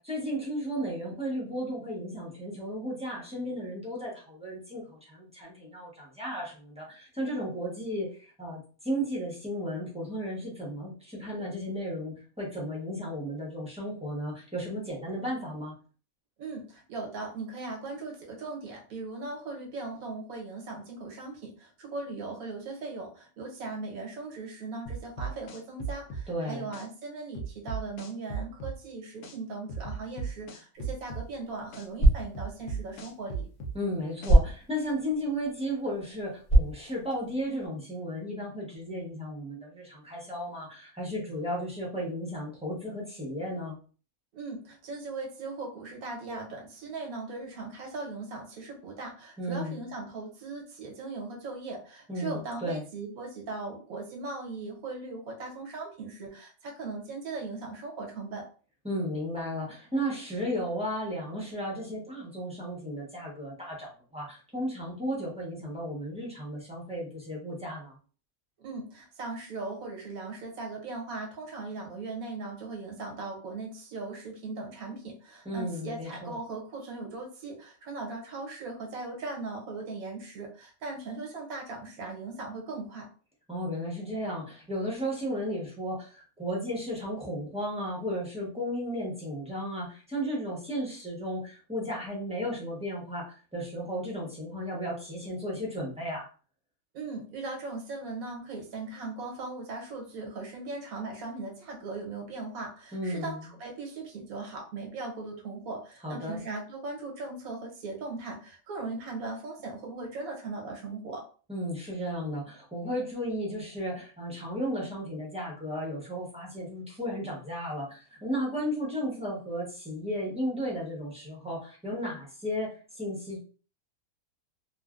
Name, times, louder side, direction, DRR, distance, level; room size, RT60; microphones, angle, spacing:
voice 1, 0.0-15.7 26.3-26.7 33.7-43.7 49.4-49.8 52.1-52.8 58.8-68.0 75.4-76.3 83.5-93.2 93.5-96.3 102.9-103.5 106.0-106.4 111.5-123.4, equal, 5° right, -5 dB, 0.6 m, -34 dB
voice 2, 16.4-33.5 44.3-58.5 68.6-83.1 96.9-111.3, right 3 dB, 70° right, 0 dB, 1.3 m, -39 dB
sound 1, 24.9-26.3 26.7-26.9 27.4-28.8 29.2-29.4 29.7-31.3 31.7-31.9 32.4-33.8 34.2-34.4, right 5 dB, 85° left, 1.1 m, -36 dB
sound 2, 30.7-37.7, right 1 dB, 50° left, 0.8 m, -28 dB
3.1 x 2.1 x 2.4 m, 0.37 s
omnidirectional pair, 1.5 m